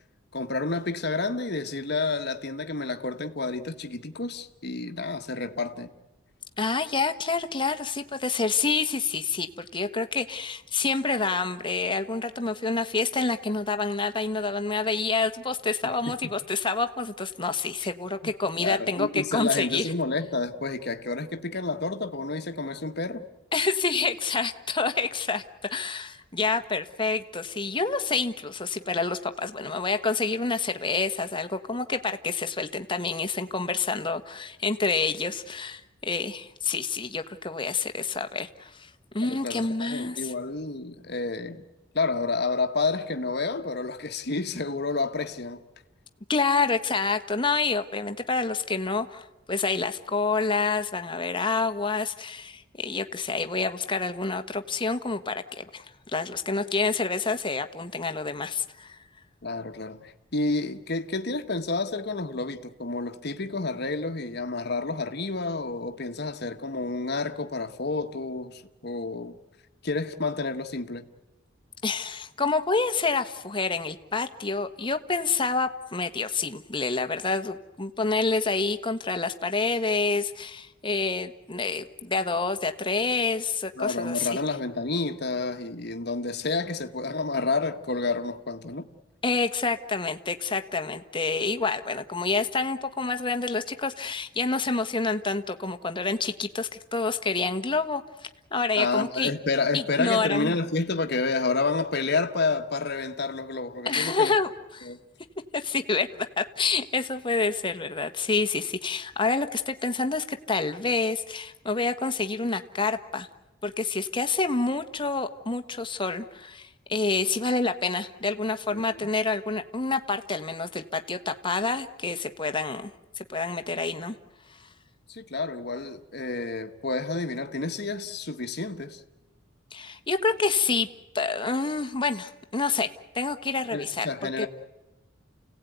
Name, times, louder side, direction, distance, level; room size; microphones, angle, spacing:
voice 1, 0.3-5.9 18.6-23.3 39.4-41.6 41.9-45.6 59.4-69.4 69.8-71.1 83.8-88.9 98.8-104.3 104.8-105.0 118.7-119.1 125.1-129.0 133.7-134.5, left 3 dB, 55° left, 1.4 m, -29 dB
voice 2, 6.6-19.9 23.5-25.4 25.7-40.3 46.3-55.8 56.1-59.0 71.8-84.4 89.2-98.0 98.5-99.3 99.7-100.6 103.9-104.9 105.5-113.3 113.6-122.9 123.2-124.2 129.7-130.9 131.1-132.9 133.1-134.1 134.4-134.5, left 4 dB, 25° left, 1.3 m, -28 dB
29.5 x 17.5 x 9.4 m
head